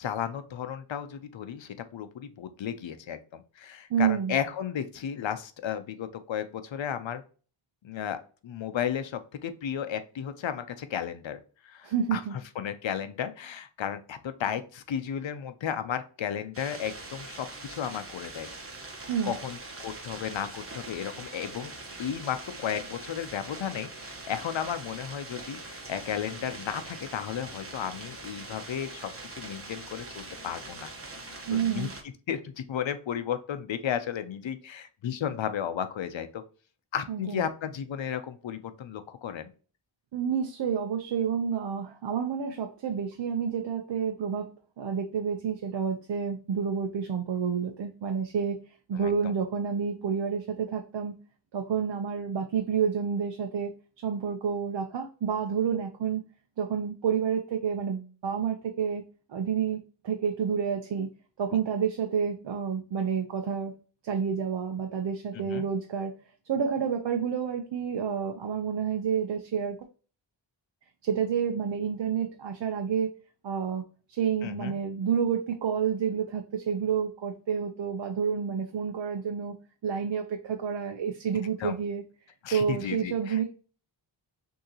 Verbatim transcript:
চালানোর ধরনটাও যদি ধরি সেটা পুরোপুরি বদলে গিয়েছে একদম। কারণ হুম। এখন দেখছি লাস্ট আ বিগত কয়েক বছরে আমার আ মোবাইলের সবথেকে প্রিয় অ্যাপটি হচ্ছে আমার কাছে ক্যালেন্ডার। আমার ফোনের ক্যালেন্ডার। কারণ এত টাইট schedule এর মধ্যে আমার ক্যালেন্ডার একদম সবকিছু আমার করে দেয়। হুম। কখন কি করতে হবে, না করতে হবে এরকম এবং এই মাত্র কয়েক বছরের ব্যবধানে এখন আমার মনে হয় যদি অ্যা ক্যালেন্ডার না থাকে তাহলে হয়তো আমি এইভাবে সবকিছু মেইনটেইন করে চলতে পারব না। তো হুম। নিজের জীবনের পরিবর্তন দেখে আসলে নিজেই ভীষণভাবে অবাক হয়ে যাই। তো আপনি জি। কি আপনার জীবনে এরকম পরিবর্তন লক্ষ্য করেন? নিশ্চয়ই, অবশ্যই এবং আ আমার মনে হয় সবচেয়ে বেশি আমি যেটাতে প্রভাব আ দেখতে পেয়েছি সেটা হচ্ছে দূরবর্তী সম্পর্কগুলোতে। মানে সে ধরুন একদম। যখন আমি পরিবারের সাথে থাকতাম, তখন আমার বাকি প্রিয়জনদের সাথে সম্পর্ক রাখা বা ধরুন এখন যখন পরিবারের থেকে মানে বাবা-মার থেকে আ দিদি থেকে একটু দূরে আছি, জি। তখন তাদের সাথে আ মানে কথা চালিয়ে যাওয়া বা তাদের হু, সাথে হু। রোজকার ছোটখাটো ব্যাপারগুলোও আরকি আ আমার মনে হয় যে এটা শেয়ার সেটা যে মানে ইন্টারনেট আসার আগে আ সেই হু, হু। মানে দূরবর্তী কল যেগুলো থাকতো সেগুলো করতে হতো বা ধরুন মানে ফোন করার জন্য লাইনে অপেক্ষা করা এসটিডি বুথে একদম। গিয়ে। তো জি, জি, জি। সেইসব জিনিস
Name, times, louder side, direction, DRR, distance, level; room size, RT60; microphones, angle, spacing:
voice 1, 0.0-7.2 7.8-12.2 12.6-18.5 19.2-21.7 22.0-29.0 29.4-30.9 31.2-31.9 32.3-36.4 36.9-39.5 48.9-49.3 61.5-61.6 65.3-65.6 74.4-74.8 81.6-81.8 82.4-83.4, left 9 dB, 75° left, 10 dB, 0.7 m, -34 dB
voice 2, 3.9-4.3 11.8-12.3 19.1-19.4 31.5-31.9 37.1-37.4 40.1-48.6 48.9-51.2 51.5-53.7 54.0-56.2 56.6-59.0 59.3-61.1 61.4-63.7 64.0-66.1 66.4-69.8 71.0-73.1 73.4-73.8 74.1-79.5 79.8-82.0 82.5-83.4, right 7 dB, 65° right, 4 dB, 0.7 m, -29 dB
sound 1, 16.5-32.0, right 2 dB, 30° right, 1.2 m, -43 dB
6.3 x 2.9 x 2.9 m, 0.38 s
wide cardioid pair, 105°, 46 cm